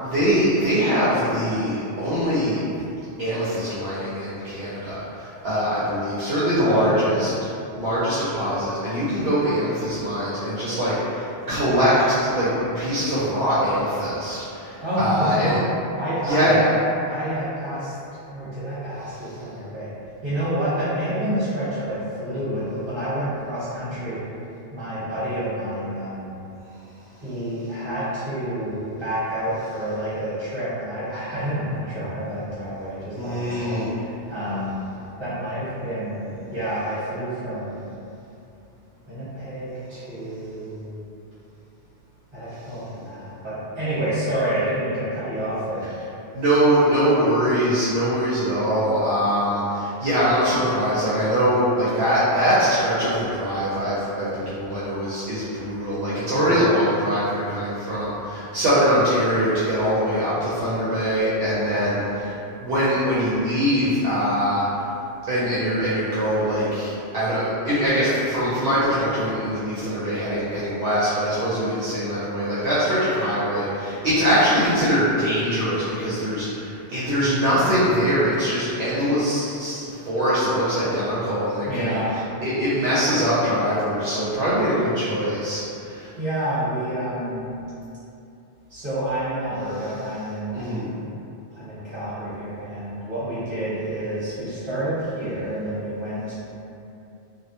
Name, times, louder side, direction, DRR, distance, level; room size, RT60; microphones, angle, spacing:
voice 1, 0.0-2.6 3.2-7.3 7.8-15.6 16.2-16.6 33.1-33.9 46.3-64.7 65.3-82.0 82.4-86.1 90.5-90.9, equal, 65° right, -11 dB, 0.7 m, -22 dB
voice 2, 6.6-7.2 14.8-15.6 16.0-16.8 17.1-17.9 18.3-19.9 20.2-24.2 24.7-26.3 27.2-34.7 35.2-37.9 39.0-41.0 42.3-45.9 56.3-56.6 61.6-61.8 81.7-82.1 84.8-84.9 86.2-87.5 88.7-91.1 91.5-96.3, right 1 dB, 25° right, -13 dB, 1.1 m, -28 dB
2.2 x 2.1 x 2.7 m, 2.7 s
omnidirectional pair, 1.1 m